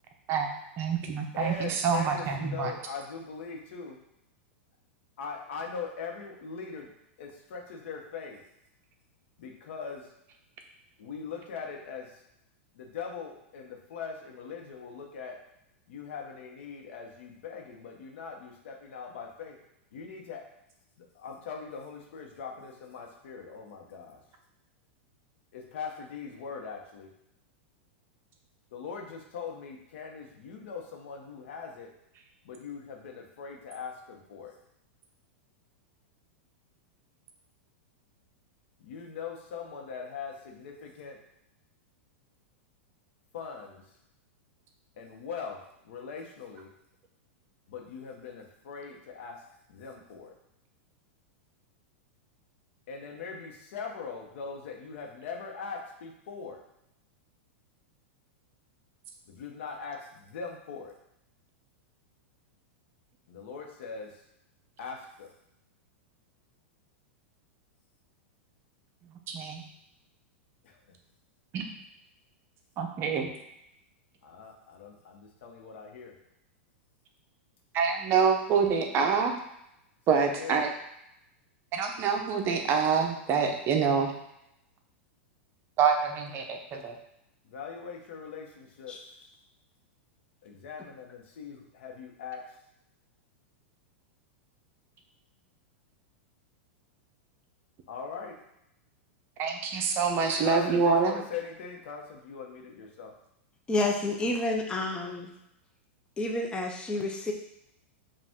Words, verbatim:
Uh, Thank you. Thank you And so much, and you know, everybody. I do believe too. I I know every leader it stretches their faith because we look at it as the devil in the flesh and religion will look at you having a need as you begging, but you're not. You're stepping out by faith. You need to. I'm telling you, the Holy Spirit's dropping this in my spirit. Oh my gosh, it's Pastor D's word actually. The Lord just told me, Candace, you know someone who has it, but you have been afraid to ask them for it. You know someone that has significant funds and wealth relationally, but you have been afraid to ask them for it. And there may be several of those that you have never asked before, but you've not asked them for it. And the Lord says, ask them. Okay. Okay. Uh, I don't, I'm just telling you what I hear. I don't know who they are, but Say I, again? I don't know who they are that, you know, God will be related to them. Evaluate your relationships, examine them, and see, have you asked? All right. Thank you so much. Love Constance, you did you want all. to say anything? Constance, you unmuted yourself. Yes, and even um, even as she received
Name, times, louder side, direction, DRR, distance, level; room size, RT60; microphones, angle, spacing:
voice 1, 0.3-2.7 69.3-69.6 71.5-71.6 72.8-73.3 77.7-79.3 80.1-80.7 81.7-84.1 85.8-87.0 99.4-101.2, right 5 dB, 35° right, 3 dB, 0.7 m, -26 dB
voice 2, 1.3-4.0 5.2-6.9 7.2-8.4 9.4-10.1 11.0-12.1 12.7-15.4 15.9-19.5 19.9-20.4 21.1-24.2 25.5-27.1 28.7-31.9 32.4-34.5 38.8-41.2 43.3-43.8 45.0-45.6 45.8-46.7 47.7-49.4 49.7-50.3 52.9-56.6 59.3-60.9 63.3-64.1 64.8-65.3 70.6-70.8 73.1-73.2 74.2-76.1 80.1-80.6 87.4-88.9 90.4-92.5 97.9-98.4 100.4-103.1, left 5 dB, 70° left, 2 dB, 1.0 m, -41 dB
voice 3, 103.7-105.3 106.2-107.3, left 2 dB, 15° left, 1 dB, 0.5 m, -29 dB
5.1 x 2.5 x 3.6 m, 0.81 s
hypercardioid pair, 130°, 7 cm